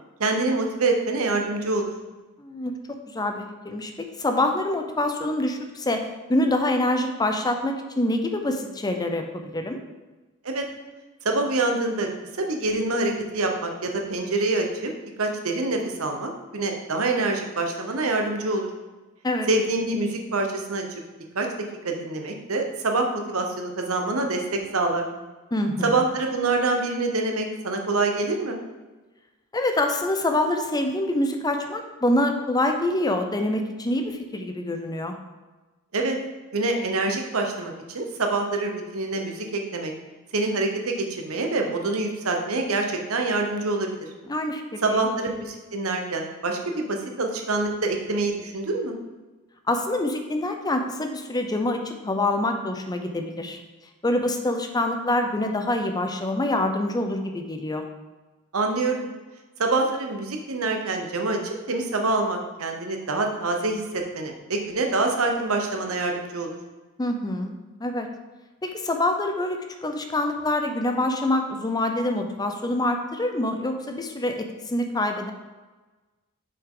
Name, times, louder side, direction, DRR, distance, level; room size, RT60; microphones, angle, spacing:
voice 1, 0.2-1.9 10.4-10.6 11.2-12.1 12.4-14.9 15.2-18.7 19.5-20.8 21.3-21.5 21.8-25.0 25.8-28.6 35.9-36.2 36.5-39.9 40.3-44.1 44.8-49.0 58.5-59.1 59.6-66.5, right 2 dB, 75° right, 3 dB, 1.0 m, -26 dB
voice 2, 2.4-9.8 19.2-19.5 25.5-26.0 29.5-35.1 44.3-45.1 49.7-53.6 54.0-57.8 67.0-67.5 67.8-68.1 68.6-75.3, left 1 dB, 20° left, 5 dB, 0.6 m, -26 dB
7.0 x 5.7 x 3.8 m, 1.2 s
head